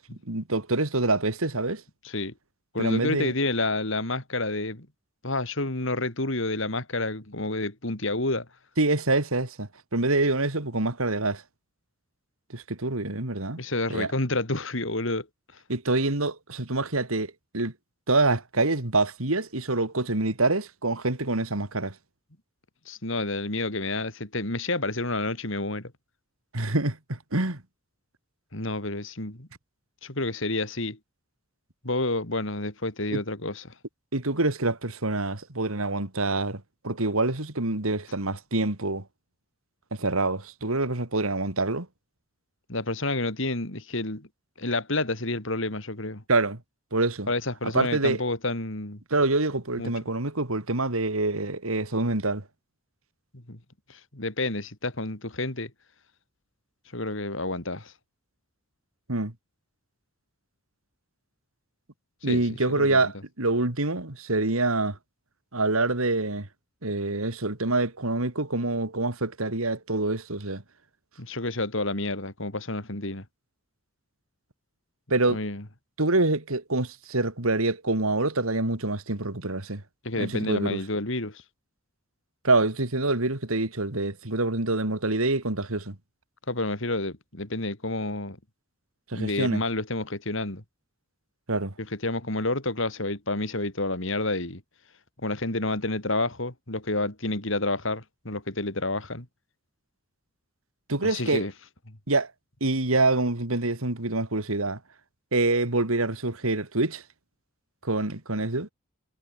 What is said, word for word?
doctor esto de la peste, ¿sabes? Sí. Porque Pero el en vez doctor este que de... tiene la, la máscara de. Ah, yo no returbio de la máscara como que de puntiaguda. Sí, esa, esa, esa. Pero en vez de ir con eso, pues con máscara de gas. Dios, qué turbio, ¿eh? En verdad. Eso es Ya. recontra turbio, boludo. Y estoy yendo, o sea, tú imagínate el- todas las calles vacías y solo coches militares con gente con esas máscaras. No, el miedo que me da. se te- me llega a aparecer una noche y me muero. No, pero es. im- Yo creo que sería así. Vos- bueno, después te digo ¿Y, otra cosa. y tú crees que las personas podrían aguantar? Porque igual eso sí que debes estar más tiempo encerrados. ¿Tú crees que las personas podrían aguantarlo? La persona que no tiene. Es que el- la plata sería el problema, yo creo. Claro, por eso. Para esas personas Aparte que de, tampoco están claro, yo digo por el tema mucho. económico y por el tema de eh, salud mental. Depende, si estás con tu gente, yo creo que aguantás. Mm. Sí, Y sí, yo yo creo creo que ya aguantás. lo último sería hablar de eh, eso, el tema de económico, cómo, cómo afectaría todo esto. O sea, Yo creo que se va toda la mierda, como pasó en Argentina. pero Muy- ¿tú crees que cómo se recuperaría como ahora o tardaría mucho más tiempo en recuperarse Es que con ese depende tipo de la de magnitud virus? del virus. Claro, yo estoy diciendo el virus que te he dicho, el de cincuenta por ciento de mortalidad y contagioso. Claro, pero me refiero, de- depende de cómo Se de gestione, mal lo estemos gestionando. claro. Si lo gestionamos como el orto, claro, se va a ir, para mí se va a ir toda la mierda y como la gente no va a tener trabajo, los que va- tienen que ir a trabajar, no los que teletrabajan. ¿Tú crees Así que que ya, y ya como simplemente ya es un poquito más curiosidad, eh, volvería a resurgir Twitch con, con eso?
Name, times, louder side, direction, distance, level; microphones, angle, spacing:
voice 1, 0.0-1.8 2.8-3.3 8.8-11.4 12.5-13.6 13.9-14.1 15.7-17.7 18.1-22.0 26.5-27.6 33.1-33.2 34.1-39.0 39.9-41.9 46.3-46.6 46.9-47.3 47.6-48.2 49.1-52.4 59.1-59.3 62.2-65.0 65.5-66.5 66.8-70.6 75.1-75.4 76.0-79.8 80.2-80.8 82.4-86.0 89.1-89.6 91.5-91.7 100.9-101.4 102.1-102.3 102.6-104.8 105.3-107.0 107.8-108.7, right 2 dB, 80° right, 2.8 m, -26 dB
voice 2, 2.7-4.9 5.2-8.5 13.6-15.3 22.9-25.9 28.5-29.5 30.0-31.0 31.8-33.7 42.7-44.3 44.6-46.2 47.3-49.0 49.8-49.9 53.5-53.6 53.9-55.7 56.9-57.9 62.2-62.4 62.7-63.0 71.2-73.2 75.3-75.6 80.0-81.4 86.5-88.4 89.1-90.6 91.8-94.6 95.2-99.3 101.0-101.5 101.9-102.0, left 2 dB, 60° left, 3.4 m, -29 dB
head